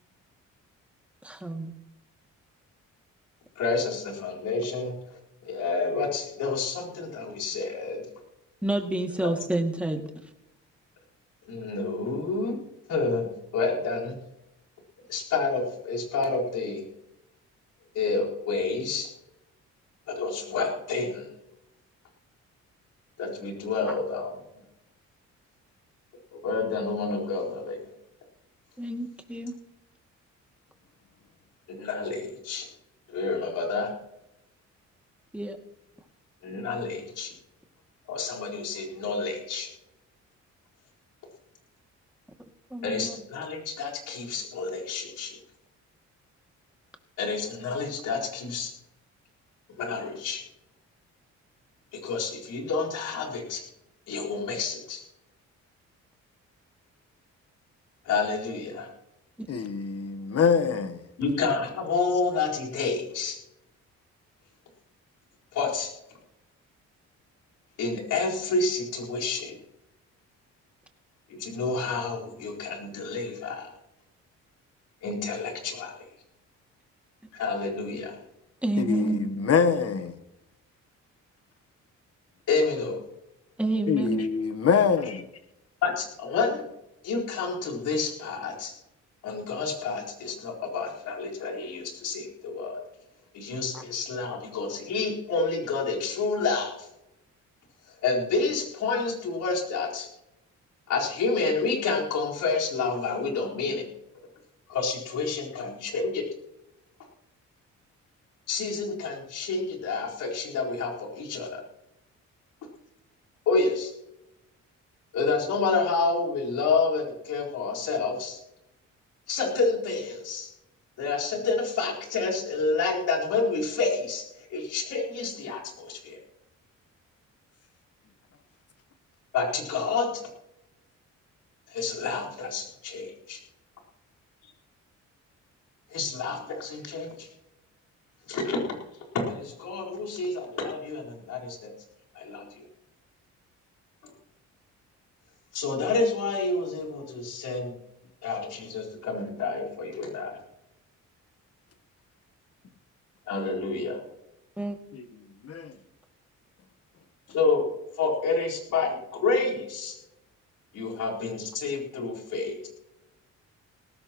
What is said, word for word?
Um, Christ as the foundation. Yeah, but there was something that we said. Not being self-centered. No. Uh, well done. It's part of it's part of the the ways, but there was one thing that we dwelled on. Well done, woman of God, Lily. Thank you. Knowledge. Do you remember that? Yeah. Knowledge. Or somebody who said knowledge. And it's knowledge that keeps relationship. And it's knowledge that keeps marriage. Because if you don't have it, you will mix it. Hallelujah. Amen. You can have all that it takes. But in every situation, you know how you can deliver intellectually. Hallelujah. Amen. Amen. Amen. Amen. But when you come to this part, on God's part, it's not about knowledge that He used to save the world. He used His love because He only got a true love. And this points towards that. As human, we can confess love, but we don't mean it. Because situation can change it. Season can change the affection that we have for each other. Oh yes. But that's no matter how we love and care for ourselves, certain things, there are certain factors in life that when we face, it changes the atmosphere. But to God, His love doesn't change. His love doesn't change. It is God who says, I love you, and that is that. I love you. So that is why He was able to send out Jesus to come and die for you and I. Hallelujah. Amen. So, for it is by grace you have been saved through faith.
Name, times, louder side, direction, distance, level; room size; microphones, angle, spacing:
voice 1, 1.2-1.7 8.6-10.0 23.9-24.0 28.8-29.5 35.3-35.6 42.7-43.2 59.4-59.5 78.6-79.2 83.6-84.2 93.7-93.8 154.6-154.8, right 2 dB, 5° right, 2.2 m, -29 dB
voice 2, 3.6-4.9 5.4-8.0 9.2-9.3 11.5-12.6 12.9-14.1 15.1-16.9 17.9-19.1 20.1-21.3 23.2-24.3 26.3-27.8 31.7-32.7 33.1-33.9 36.4-37.3 38.1-39.7 42.8-45.4 47.2-48.7 49.7-50.4 51.9-53.6 54.1-55.0 58.0-58.9 61.2-63.4 65.5-65.9 67.8-69.6 71.3-73.7 75.0-76.1 77.3-78.2 82.5-83.0 85.8-86.7 87.0-88.7 89.2-92.8 93.3-96.9 97.9-100.1 100.9-103.9 104.7-106.2 108.5-111.6 113.5-113.9 115.1-118.4 119.3-120.5 121.0-126.2 129.3-130.2 131.7-133.4 135.9-137.3 138.3-138.6 139.1-141.7 142.1-142.6 144.0-144.1 145.5-147.7 148.2-150.4 153.3-154.1 157.3-157.6 158.0-159.9 160.7-162.7, left 4 dB, 85° left, 4.5 m, -29 dB
voice 3, 59.5-61.0 78.8-80.1 83.9-85.1 154.9-155.0 155.4-155.7, left 6 dB, 55° left, 1.2 m, -24 dB
19.0 x 16.0 x 3.0 m
cardioid pair, 90°, 30 cm